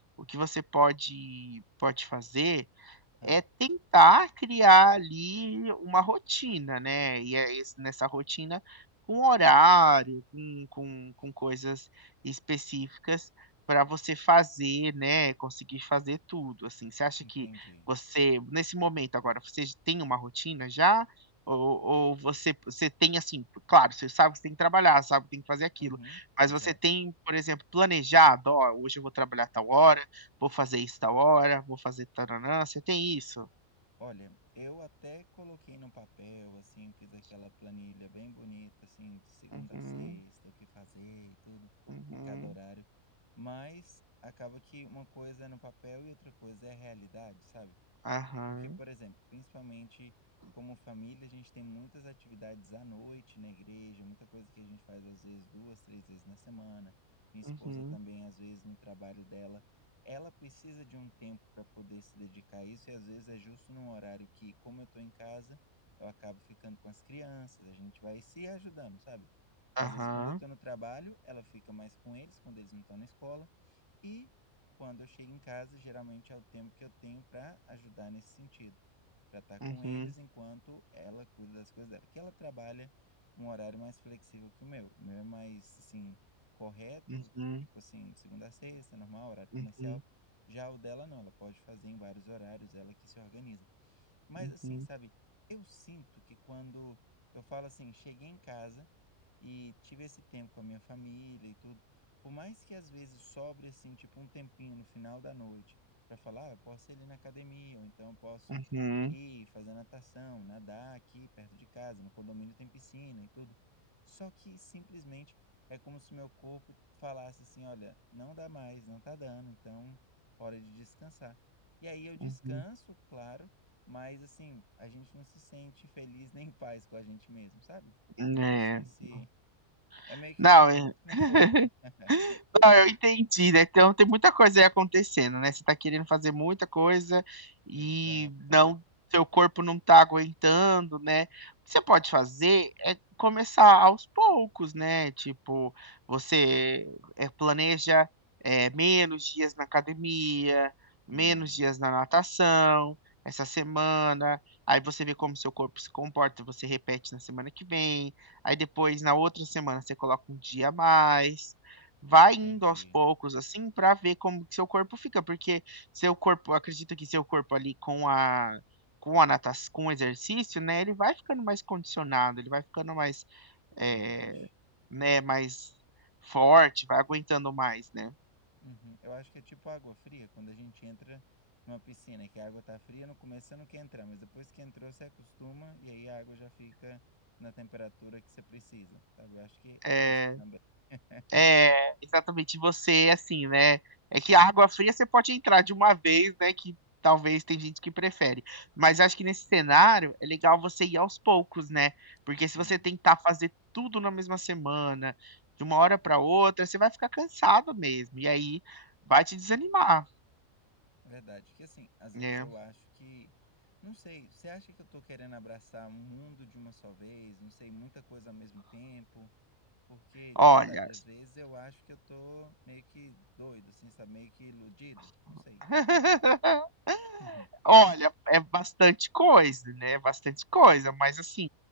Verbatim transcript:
o que você pode, pode fazer é tentar criar ali uma rotina, né? E é esse- nessa rotina com horário, com, com, com coisas específicas para você fazer, né? Conseguir fazer tudo. Assim, você acha que Entendi. você, nesse momento agora, você j- tem uma rotina já? Ou, ou você, você tem assim, claro, você sabe que você tem que trabalhar, sabe que tem que fazer aquilo, Uhum. mas você Certo. tem, por exemplo, planejado, ó, hoje eu vou trabalhar tal hora, vou fazer isso tal hora, vou fazer tananã, você tem isso? Olha, eu até coloquei no papel, assim, fiz aquela planilha bem bonita, assim, de segunda a Uhum, sexta, o que fazer e tudo, em cada uhum, horário. Mas acaba que uma coisa é no papel e outra coisa é a realidade, sabe? Porque, aham, por exemplo, principalmente como família, a gente tem muitas atividades à noite na igreja, muita coisa que a gente faz às vezes duas, três vezes na semana. Minha esposa uhum, também, às vezes, no trabalho dela, ela precisa de um tempo para poder se dedicar a isso, e às vezes é justo num horário que, como eu estou em casa, eu acabo ficando com as crianças, a gente vai se ajudando, sabe? Às vezes, quando eu aham, estou no trabalho, ela fica mais com eles, quando eles não estão na escola. E quando eu chego em casa, geralmente é o tempo que eu tenho para ajudar nesse sentido, para estar com uhum, eles enquanto ela cuida das coisas dela. Que ela trabalha um horário mais flexível que o meu. O meu é mais, assim, correto, uhum, tipo assim, segunda a sexta, normal, horário comercial. uhum, Já o dela não, ela pode fazer em vários horários, ela que se organiza. Mas assim, uhum, sabe, eu sinto que quando eu falo assim, cheguei em casa e tive esse tempo com a minha família e tudo, por mais que às vezes sobre assim, tipo um tempinho no final da noite para falar, ah, eu posso ir ali na academia, ou então eu posso uhum, ir fazer natação, nadar aqui perto de casa, no condomínio tem piscina e tudo. Só que simplesmente é como se meu corpo falasse assim, olha, não dá mais, não tá dando, então hora de descansar. E aí eu uhum, descanso, claro, mas assim, a gente não se sente feliz nem em paz com a gente mesmo, sabe? Não é. sei se é meio que Não, é esquisito, mas é. não, eu entendi, né, então tem muita coisa aí acontecendo, né, você tá querendo fazer muita coisa e Exato. não seu corpo não tá aguentando, né. O que você pode fazer é começar aos poucos, né, tipo, você, eh, planeja, eh, menos dias na academia, menos Hum, dias na natação, essa semana, aí você vê como seu corpo se comporta, você repete na semana que vem, aí depois na outra semana você coloca um dia a mais, vai indo aos entendi. poucos, assim, para ver como que seu corpo fica, porque seu corpo, eu acredito que seu corpo ali com a com a natas com o exercício, né, ele vai ficando mais condicionado, ele vai ficando mais, eh, Verdade. né, mais forte, vai aguentando mais, né. Uhum. Eu acho que é tipo água fria, quando a gente entra numa piscina, que a água tá fria, no começo você não quer entrar, mas depois que entrou você acostuma e aí a água já fica na temperatura que você precisa, sabe? Eu acho que é isso É. também. É, exatamente, você, assim, né, é que a água fria você pode entrar de uma vez, né, que talvez tem gente que prefere. Mas acho que nesse cenário é legal você ir aos poucos, né, porque se você Sim. tentar fazer tudo na mesma semana, de uma hora para outra, você vai ficar cansado mesmo, e aí vai te desanimar, Verdade, que assim, às vezes né. eu acho que, não sei, você acha que eu tô querendo abraçar o mundo de uma só vez, não sei, muita coisa ao mesmo tempo? Porque, de verdade, Olha, às vezes eu acho que eu tô meio que doido, assim, sabe, meio que iludido, não sei. Uhum. olha, é bastante coisa, né, bastante coisa, mas assim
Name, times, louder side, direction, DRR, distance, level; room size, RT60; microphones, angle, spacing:
voice 1, 0.3-2.6 3.2-8.6 9.1-11.8 12.2-13.2 13.7-17.5 17.9-21.1 21.5-23.4 23.7-25.9 26.4-33.5 39.7-40.2 41.9-42.4 48.1-48.6 57.7-58.0 69.8-70.4 79.6-80.1 87.4-87.6 89.8-89.9 108.5-109.1 122.5-122.6 128.2-128.8 130.4-131.7 132.1-138.8 139.1-148.1 148.4-150.7 151.1-152.9 153.3-154.4 154.7-158.1 158.4-161.5 162.0-168.6 169.1-173.2 173.8-174.5 174.9-175.7 176.3-178.1 189.8-190.3 191.3-193.8 194.1-196.7 197.0-201.9 202.3-203.5 203.7-205.3 205.6-208.8 209.1-210.0 212.2-212.4 220.4-220.9 225.7-231.5, right 2 dB, 20° right, 0.8 m, -25 dB
voice 2, 17.2-17.9 25.8-27.0 34.0-41.7 42.1-42.8 43.4-47.7 48.5-50.1 50.5-56.9 57.3-59.6 60.0-65.6 66.0-69.3 69.8-74.3 74.8-78.8 79.3-82.9 83.4-86.2 86.6-87.3 87.8-90.0 90.5-94.0 94.3-95.1 95.5-97.0 97.3-98.9 99.4-101.8 102.2-105.7 106.1-108.6 109.1-113.6 114.1-115.3 115.7-116.8 117.0-120.0 120.4-121.4 121.8-123.5 123.9-127.9 128.5-129.3 130.1-131.5 131.8-132.1 137.7-138.7 151.1-151.8 162.4-163.0 173.8-174.5 178.6-181.2 181.7-187.0 187.4-190.6 190.9-191.4 202.5-202.9 211.0-213.3 213.8-219.3 219.9-225.6 227.2-227.5, equal, 15° left, 7.1 m, -49 dB
open air
omnidirectional pair, 1.5 m